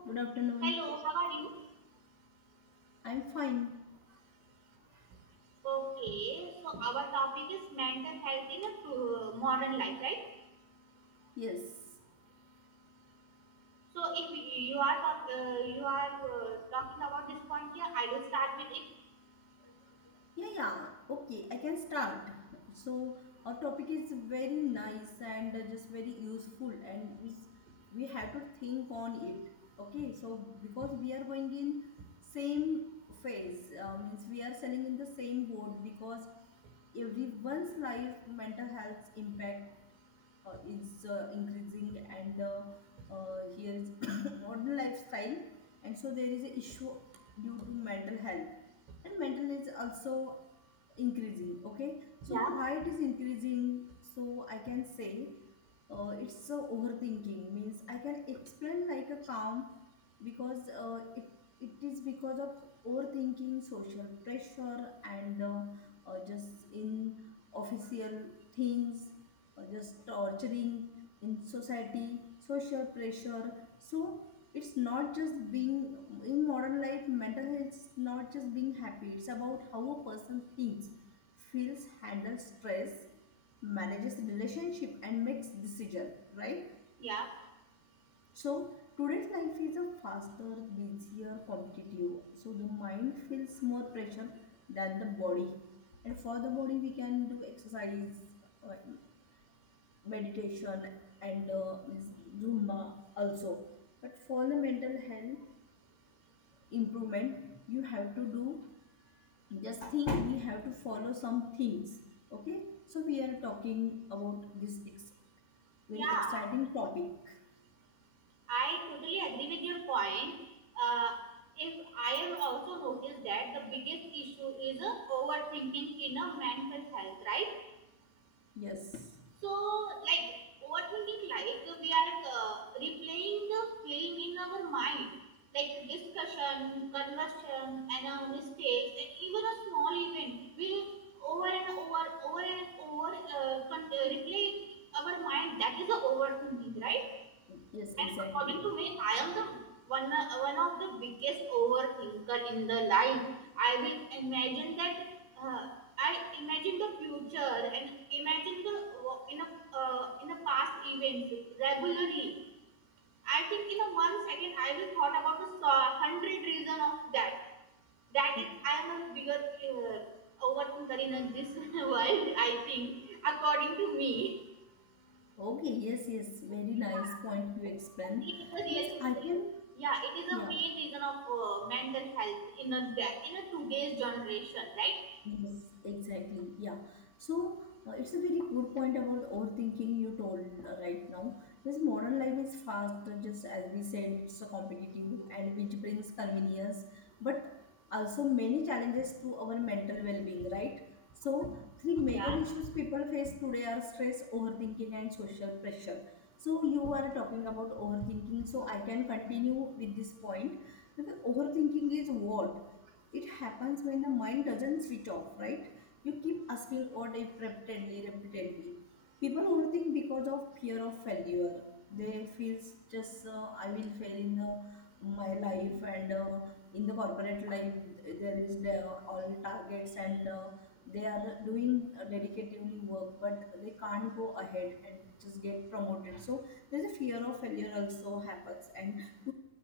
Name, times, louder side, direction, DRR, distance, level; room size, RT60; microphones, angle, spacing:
voice 1, 0.0-0.8 3.0-3.8 4.9-5.0 11.4-11.8 19.6-19.7 20.4-27.5 27.9-29.5 29.8-31.9 32.3-36.3 36.9-39.7 40.4-42.8 43.1-45.5 45.8-47.0 47.4-48.5 49.0-50.4 51.0-55.4 55.9-59.7 60.2-61.3 61.6-67.2 67.5-69.1 69.6-70.9 71.2-74.3 74.5-81.0 81.4-83.1 83.6-86.7 88.3-95.7 96.0-98.2 98.6-99.0 100.0-100.9 101.2-103.6 104.0-105.4 106.7-108.7 109.5-112.0 112.3-115.0 115.9-117.4 128.5-129.2 147.5-148.7 149.2-149.3 168.4-168.5 175.4-179.6 180.3-180.6 185.2-197.5 197.9-200.8 201.2-206.0 206.4-212.6 213.1-218.8 219.2-239.3, left 6 dB, 50° left, 8 dB, 1.7 m, -37 dB
voice 2, 0.6-1.5 5.7-10.2 14.0-18.8 52.3-52.5 87.0-87.3 115.9-116.4 118.5-120.3 120.8-121.2 121.6-127.5 129.4-130.2 130.6-135.1 135.6-140.9 141.2-144.5 144.9-147.1 148.0-149.6 149.9-153.2 153.6-154.9 155.4-155.7 156.0-162.3 163.3-167.3 168.1-170.0 170.4-172.9 173.2-174.3 176.9-177.2 178.2-179.0 179.8-184.9 202.1-202.4, right 5 dB, 85° right, 8 dB, 7.0 m, -34 dB
29.0 x 21.5 x 8.9 m, 0.93 s
omnidirectional pair, 5.7 m